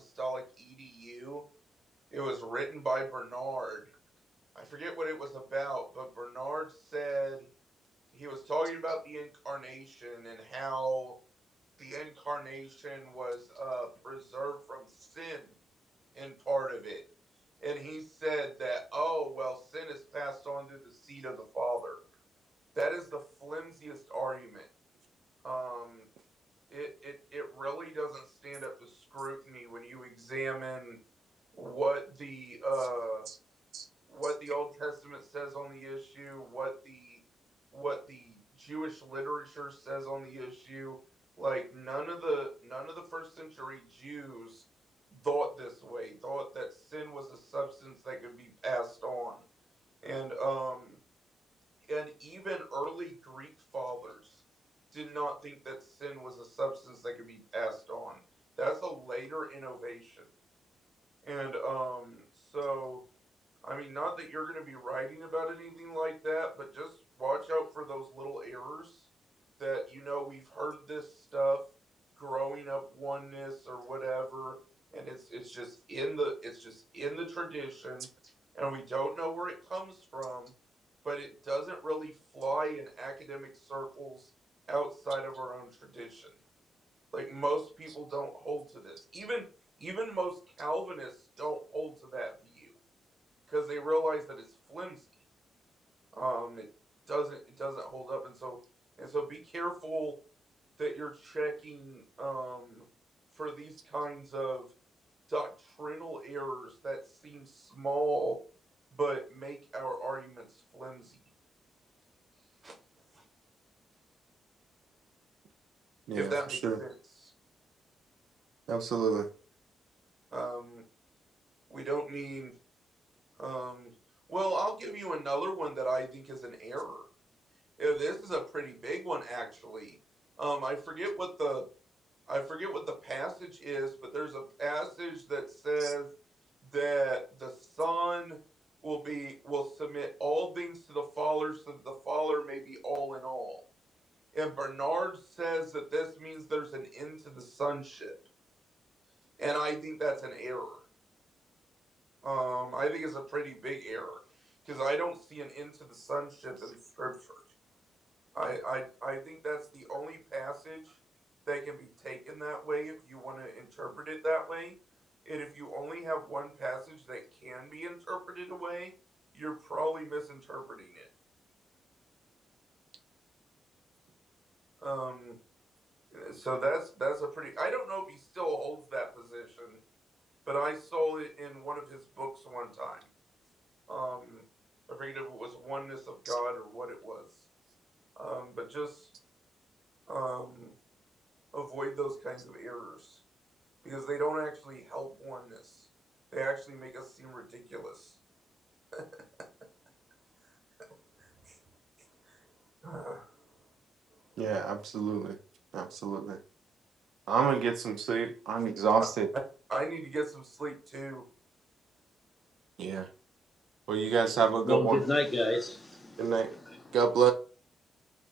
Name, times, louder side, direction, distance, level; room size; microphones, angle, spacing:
voice 1, 0.0-1.4 2.1-3.8 4.5-7.5 8.1-11.1 11.8-15.5 16.1-17.0 17.6-22.0 22.8-24.6 25.4-26.1 26.7-31.0 31.6-33.2 34.1-37.2 37.7-41.0 41.4-44.6 45.1-49.4 50.0-51.0 51.9-54.2 54.9-58.2 58.6-60.2 61.3-62.2 62.5-63.0 63.6-66.9 67.2-68.9 69.6-71.6 72.2-74.5 74.9-78.1 78.5-80.5 81.0-84.3 84.7-86.3 87.1-89.4 89.8-91.1 91.4-92.7 93.5-95.0 96.1-96.7 97.1-98.6 99.0-100.1 100.8-102.8 103.4-104.7 105.3-108.4 108.9-110.5 110.7-111.2 112.6-112.7 113.1-113.2 116.1-116.9 117.2-117.3 120.3-120.8 121.7-122.5 123.4-123.9 124.3-127.0 127.8-130.0 130.4-131.6 132.3-136.1 136.6-138.4 138.8-143.6 144.3-148.1 149.4-150.8 152.2-154.2 154.7-157.2 158.3-160.8 161.5-164.8 165.3-168.9 169.3-171.1 174.8-175.4 176.1-179.8 180.5-183.0 183.9-184.4 184.9-187.3 188.2-189.1 190.1-190.7 191.5-193.2 193.8-195.9 196.3-198.1 198.9-199.0 201.2-201.5 202.3-202.4 202.8-203.3 209.7-211.2, right 2 dB, 30° right, 1.0 m, -36 dB
voice 2, 118.7-119.3 135.8-135.9 186.3-186.4 204.4-205.3 205.7-206.4 207.3-209.3 212.8-213.1 213.9-215.0 216.2-216.5 216.9-217.3, right 6 dB, 85° right, 0.4 m, -28 dB
voice 3, 214.6-217.0, left 2 dB, 15° left, 0.5 m, -31 dB
2.5 x 2.3 x 4.0 m
wide cardioid pair, 150°, 0 cm